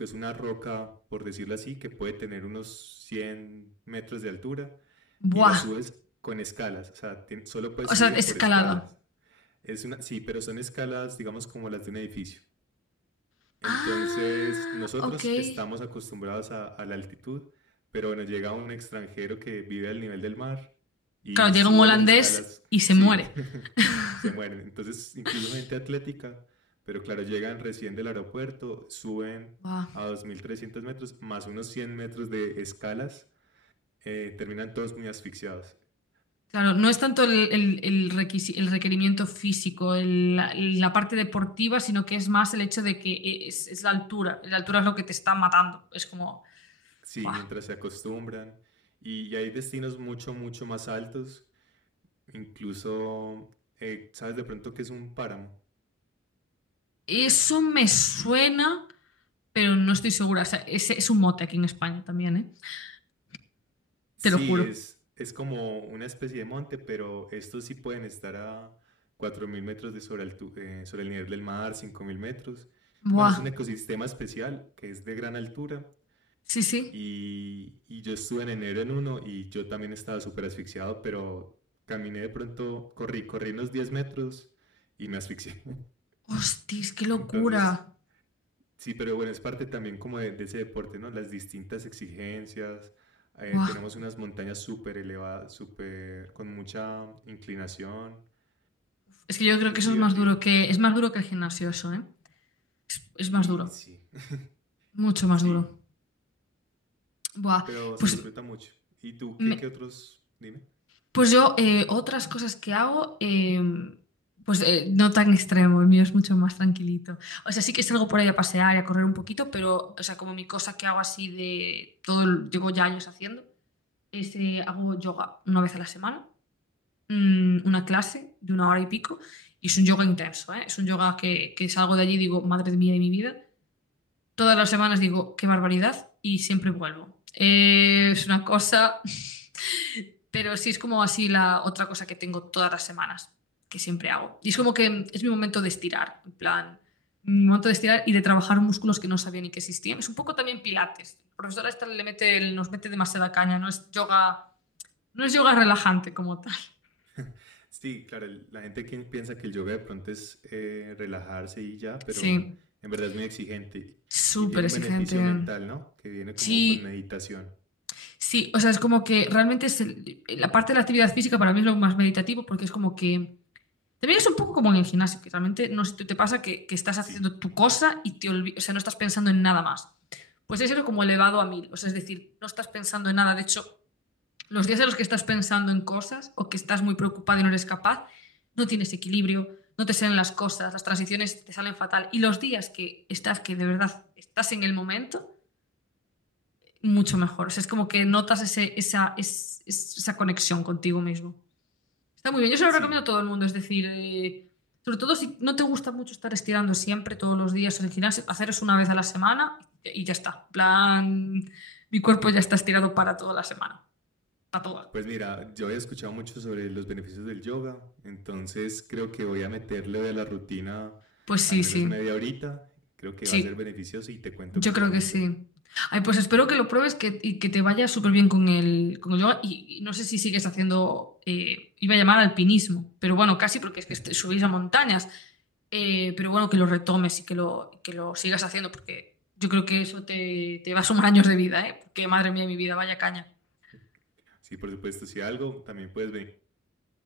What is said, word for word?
pues una roca, por decirlo así, que puede tener unos cien metros de altura y la Buah. subes con escalas, o sea, tien- solo puedes O sea, subir por escalada. escalas. Es una, sí, pero son escalas, digamos, como las de un edificio. Entonces, Ah, ok. nosotros estamos acostumbrados a, a la altitud, pero bueno, llega un extranjero que vive al nivel del mar Claro, y llega un sube las holandés escalas, y se sí, muere. se mueren. Entonces, incluso gente atlética, pero claro, llegan recién del aeropuerto, suben Buah. a dos mil trescientos metros, más unos cien metros de escalas, eh, terminan todos muy asfixiados. Claro, no es tanto el, el- el requisi- el requerimiento físico, el- la, la parte deportiva, sino que es más el hecho de que es, es la altura. La altura es lo que te está matando. Es como, Sí, ¡buah! mientras se acostumbran. Y, y hay destinos mucho, mucho más altos. Incluso, eh, ¿sabes de pronto que es un páramo? Eso me suena, pero no estoy segura. O sea, es, es un mote aquí en España también, ¿eh? Te lo Sí, juro. es, es como una especie de monte, pero estos sí pueden estar a cuatro mil metros de sobre, altu- eh, sobre el nivel del mar, cinco mil metros. Bueno, Buah. es un ecosistema especial que es de gran altura. Sí, sí. Y, y yo estuve en enero en uno y yo también estaba súper asfixiado, pero caminé de pronto, corrí, corrí unos diez metros y me asfixié. Hostis, qué Entonces, locura. sí, pero bueno, es parte también como de, de ese deporte, ¿no? Las distintas exigencias. Eh, Buah. tenemos unas montañas súper elevadas, súper, con mucha inclinación. Es que yo creo que Es eso es más divertido. duro que, es más duro que el gimnasio, eso, ¿eh? Es, es más Y duro. sí, Mucho más sí, duro. Buah. pero se Pues disfruta mucho. ¿Y tú qué, qué me- otros? Dime. Pues yo, eh, otras cosas que hago, eh, pues eh, no tan extremo, el mío es mucho más tranquilito. O sea, sí que salgo por ahí a pasear y a correr un poquito, pero, o sea, como mi cosa que hago así de todo, el- llevo ya años haciendo, es eh, hago yoga una vez a la semana, mm, una clase de una hora y pico, y es un yoga intenso, ¿eh? Es un yoga que, que salgo de allí y digo, madre mía de mi vida. Todas las semanas digo, qué barbaridad, y siempre vuelvo. Eh, es una cosa... Pero sí es como así la otra cosa que tengo todas las semanas, que siempre hago. Y es como que es mi momento de estirar, en plan, mi momento de estirar y de trabajar músculos que no sabía ni que existían. Es un poco también pilates. La profesora esta le mete, nos mete demasiada caña, no es yoga, no es yoga relajante como tal. Sí, claro, el- la gente que piensa que el yoga de pronto es eh, relajarse y ya, pero Sí, en verdad es muy exigente y súper tiene un exigente. beneficio mental, ¿no? Que viene como con Sí, meditación. sí, o sea, es como que realmente es el- la parte de la actividad física para mí es lo más meditativo porque es como que también es un poco como en el gimnasio, que realmente no sé si te pasa que, que estás Sí, haciendo tu cosa y te olvi- o sea, no estás pensando en nada más. Pues es eso como elevado a mil, o sea, es decir, no estás pensando en nada. De hecho, los días en los que estás pensando en cosas o que estás muy preocupado y no eres capaz, no tienes equilibrio, no te salen las cosas, las transiciones te salen fatal. Y los días que estás, que de verdad estás en el momento, mucho mejor. O sea, es como que notas ese, esa, es- es- esa conexión contigo mismo. Está muy bien. Yo se lo recomiendo sí, a todo el mundo. Es decir, eh, sobre todo si no te gusta mucho estar estirando siempre, todos los días en el gimnasio, hacer eso una vez a la semana y ya está. En plan, mi cuerpo ya está estirado para toda la semana. Para toda. pues mira, yo he escuchado mucho sobre los beneficios del yoga, entonces creo que voy a meterle de la rutina Pues al sí, menos sí. media horita, creo que va a ser Sí. beneficioso y te cuento Yo qué creo tal que me fue. sí. Ay, pues espero que lo pruebes que, y que te vaya súper bien con el, con el yoga. Y, y no sé si sigues haciendo, eh, iba a llamar alpinismo, pero bueno, casi porque es que este- subís a montañas. Eh, pero bueno, que lo retomes y que lo, que lo sigas haciendo porque yo creo que eso te, te va a sumar años de vida, ¿eh? Porque madre mía, mi vida, vaya caña. Sí, por supuesto, si algo, también puedes venir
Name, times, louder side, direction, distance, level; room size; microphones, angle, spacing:
voice 1, 0.0-4.7 5.0-5.1 5.3-5.8 6.2-8.8 9.3-12.4 13.6-17.4 17.9-20.7 21.2-22.4 22.9-23.6 24.2-26.4 26.9-29.5 29.9-33.2 33.6-33.7 34.0-35.7 47.1-48.5 49.0-51.4 52.3-53.4 53.8-55.5 64.2-64.9 65.2-68.7 69.2-72.6 73.1-75.8 76.9-81.4 81.9-84.4 85.0-85.8 87.1-87.7 88.8-92.9 93.3-98.2 99.7-100.3 103.3-104.4 105.4-105.6 107.7-108.7 109.0-110.6 157.1-162.4 162.8-163.8 164.1-167.5 177.0-177.2 202.7-203.0 214.9-220.9 221.2-222.6 223.0-225.2 233.9-234.1 244.3-246.2, right 2 dB, 60° right, 1.5 m, -35 dB
voice 2, 5.2-5.6 7.9-8.8 13.6-15.6 21.4-22.4 22.7-23.2 23.8-24.4 25.3-25.5 29.6-29.9 36.5-46.4 47.2-47.4 57.1-58.8 59.5-62.9 64.2-64.6 73.0-73.4 76.5-76.9 86.3-87.8 93.5-93.8 99.3-102.0 102.9-103.7 104.9-105.7 107.3-107.7 108.0-108.2 109.4-109.6 111.1-113.9 114.5-123.4 124.1-126.2 127.1-133.3 134.4-137.0 137.3-143.2 143.7-146.1 146.4-146.7 147.2-150.9 151.4-154.4 155.1-156.7 162.2-162.4 164.1-165.5 166.4-166.8 168.0-173.3 174.0-179.8 180.1-180.2 180.5-183.6 184.5-188.0 188.6-189.5 189.8-194.0 194.4-195.2 196.8-201.3 202.2-204.4 204.9-209.5 209.8-213.7 214.5-214.8 221.3-222.0 223.2-223.5 224.6-225.4 225.7-235.2 235.7-239.0 239.4-243.2, left 3 dB, 90° left, 1.2 m, -24 dB
18.5 x 14.0 x 2.6 m
head